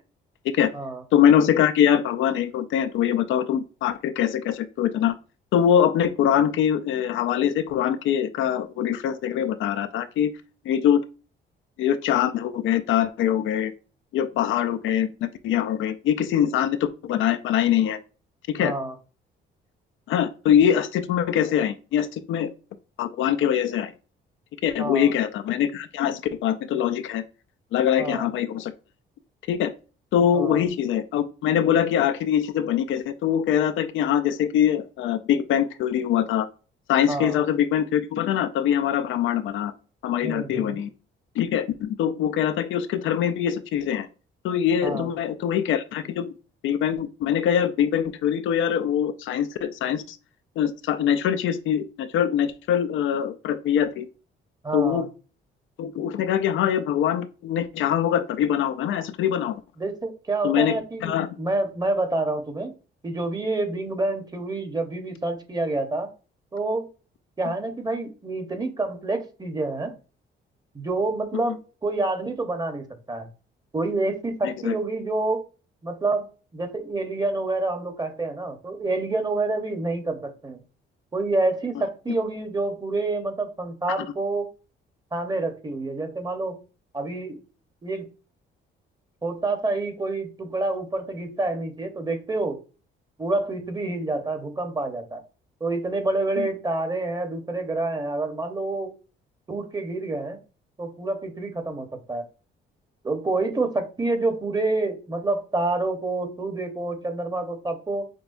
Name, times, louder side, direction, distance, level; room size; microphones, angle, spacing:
voice 1, 1.1-5.1 5.5-10.3 10.7-11.0 11.8-13.7 14.1-18.0 18.5-18.7 20.1-22.5 23.0-23.9 24.6-27.2 27.7-28.7 29.5-29.7 30.1-36.5 36.9-39.7 40.0-40.9 41.4-44.1 44.4-46.3 46.6-50.2 50.6-54.1 54.7-55.1 55.8-59.6 60.4-60.7 61.0-61.3 71.3-71.5 74.4-74.7 84.0-84.1 96.4-96.5, left 9 dB, 75° left, 0.4 m, -23 dB
voice 2, 18.6-18.9 24.8-25.1 28.0-28.3 30.3-30.6 37.1-37.4 40.2-40.8 44.8-45.1 54.6-55.1 59.8-62.7 63.0-66.1 66.5-66.9 67.4-69.9 70.7-73.3 73.7-75.4 75.8-80.6 81.1-84.5 85.1-86.6 86.9-87.4 87.8-88.1 89.2-92.6 93.2-95.2 95.6-98.9 99.5-100.4 100.8-102.2 103.0-108.1, right 2 dB, 20° right, 0.9 m, -28 dB
6.1 x 2.3 x 2.5 m
cardioid pair, 90°, 20 cm